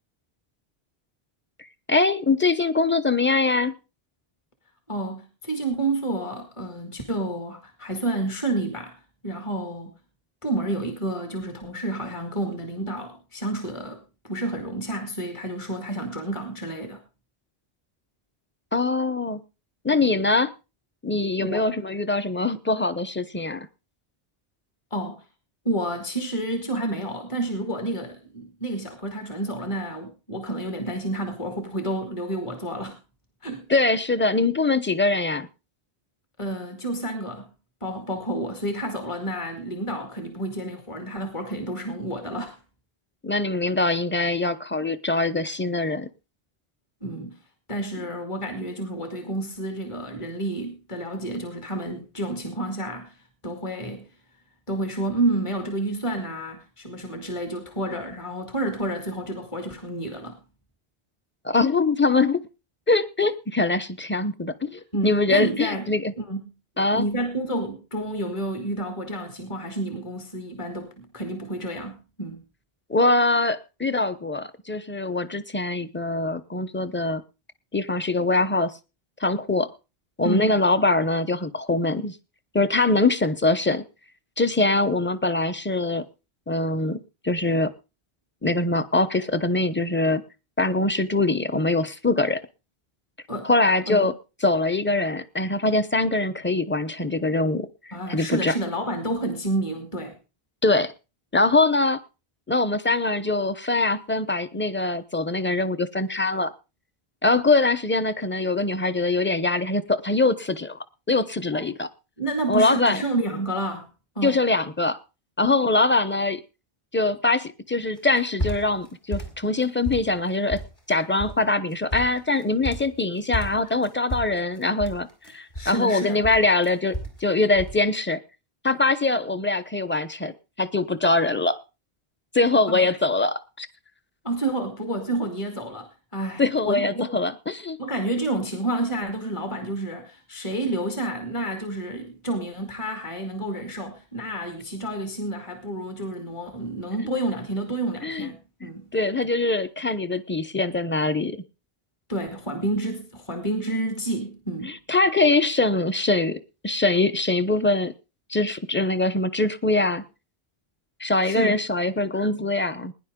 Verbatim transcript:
哎，你最近工作怎么样呀？哦，最近工作呃就还算顺利吧。然后部门儿有一个就是同事好像跟我们的领导相处的不是很融洽，所以他就说他想转岗之类的。哦，那你呢？你有没有我什么遇到什么不好的事情啊？哦，我其实就还没有，但是如果那个那个小哥他转走了，那我可能有点担心他的活儿会不会都留给我做了。对，是的，你们部门几个人呀？呃，就三个，包包括我，所以他走了，那领导肯定不会接那活儿，他的活儿肯定都成我的了。那你们领导应该要考虑招一个新的人。嗯，但是我感觉就是我对公司这个人力的了解，就是他们这种情况下都会都会说，嗯，没有这个预算呐、什么什么之类，就拖着，然后拖着拖着，最后这个活儿就成你的了。哦，他们原来是这样子的。你嗯，那们人你在那个嗯你啊？在工作中有没有遇到过这样的情况？还是你们公司一般都不肯定不会这样？嗯我遇到过，就是我之前一个工作的地方是一个 warehouse 仓库，我们那个嗯老板儿呢就很抠门，就是他能审则审。之前我们本来是嗯，就是那个什么 office admin，就是办公室助理，我们有四个人，后呃来呃就走了一个人，哎，他发现三个人可以完成这个任务，他啊，是的，就不这样。是的，老板都很精明，对。对，然后呢，那我们三个人就分呀分，把那个走的那个任务就分摊了。然后过一段时间呢，可能有个女孩觉得有点压力，她就走，她又辞职了，又辞职了一个。那那不我老是只板剩两个了？嗯。就剩两个，然后我老板呢就发现，就是暂时就是让我们就重新分配一下嘛，他就说呃假装画大饼说，哎呀，暂你们俩先顶一下，然后等我招到人，然后什么，然是的，后我跟另是的。外两个就就又在坚持。他发现我们俩可以完成，他就不招人了。最后我也啊。走了，哦，最后不过最后你也走了，哎，最后我也走我我了。我感觉这种情况下都是老板就是谁留下，那就是证明他还能够忍受，那与其招一个新的，还不如就是挪能多用两天就多用两天。嗯，对，他就是看你的底线在哪里。对，缓兵之缓兵之计。嗯。他可以省省省一省一部分支出，支那个什么支出呀，少一个人是少一份工资呀。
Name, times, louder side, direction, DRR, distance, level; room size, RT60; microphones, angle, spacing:
voice 1, 1.9-3.7 18.7-19.4 19.8-20.5 21.0-23.7 33.7-35.5 43.2-46.1 61.4-62.4 62.9-66.1 66.8-67.1 72.9-77.2 77.7-78.8 79.2-79.7 80.2-82.2 82.5-83.8 84.4-86.0 86.5-87.7 88.4-90.2 90.6-92.4 93.4-94.1 94.4-98.5 100.6-100.9 101.3-102.0 102.5-106.5 107.2-110.8 111.1-111.9 112.5-113.0 114.2-115.0 115.4-116.4 116.9-120.6 120.9-127.0 127.2-128.2 128.6-131.6 132.3-133.7 136.4-137.8 148.0-148.3 148.6-151.4 154.6-157.9 158.3-160.0 161.0-162.9, left 3 dB, 10° left, 12 dB, 0.8 m, -23 dB
voice 2, 4.9-9.9 10.4-17.0 21.3-21.7 24.9-25.2 25.6-33.0 33.4-33.7 36.4-37.5 37.8-42.6 47.0-47.4 47.7-53.2 53.4-54.1 54.7-60.4 64.9-65.9 66.2-66.4 66.9-72.4 80.2-80.6 93.3-93.5 93.9-94.1 97.9-100.2 111.5-111.6 112.2-113.9 114.2-114.4 125.5-126.2 132.7-132.9 134.2-137.1 137.8-148.9 152.1-154.8 161.2-161.5, right 1 dB, 30° left, 5 dB, 2.2 m, -29 dB
sound 1, 118.0-118.9 119.1-120.2 120.5-120.9 121.2-121.4 121.7-123.0 123.3-126.0 126.2-127.2 127.5-127.8, equal, 50° left, 4.1 m, -32 dB
20.5 x 10.5 x 3.7 m, 0.31 s
omnidirectional pair, 1.0 m